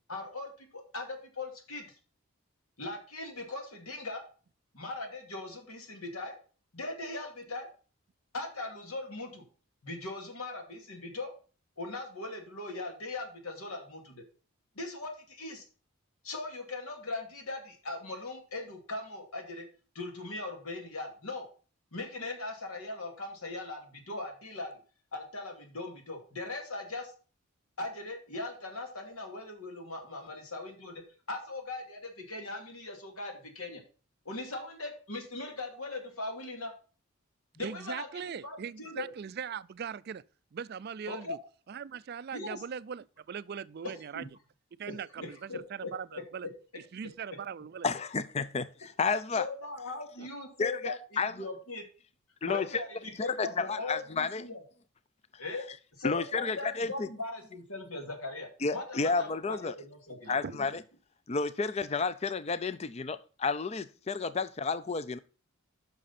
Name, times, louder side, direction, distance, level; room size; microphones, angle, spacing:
voice 1, 0.1-1.8 2.8-4.2 4.7-6.4 6.7-7.7 8.3-9.4 9.8-11.3 11.8-14.2 14.8-15.6 16.2-19.7 19.9-21.5 21.9-24.8 25.1-27.1 27.8-31.0 31.3-33.8 34.2-36.7 37.5-38.1 38.4-39.0 41.1-41.4 42.3-42.6 44.1-44.3 44.9-46.2 49.3-51.0 51.3-51.8 52.4-54.6 55.4-55.6 56.0-60.4, left 2 dB, 80° left, 2.5 m, -39 dB
voice 2, 37.6-40.2 40.5-41.4 41.7-44.3 44.8-46.5 46.9-47.9 50.2-50.3 60.4-60.5, right 7 dB, 45° right, 0.3 m, -40 dB
voice 3, 47.8-49.5 50.6-51.3 52.4-52.8 53.2-54.4 56.0-57.1 58.6-59.7 60.3-60.8 61.3-65.2, left 4 dB, 30° left, 0.4 m, -31 dB
10.0 x 6.1 x 4.2 m
head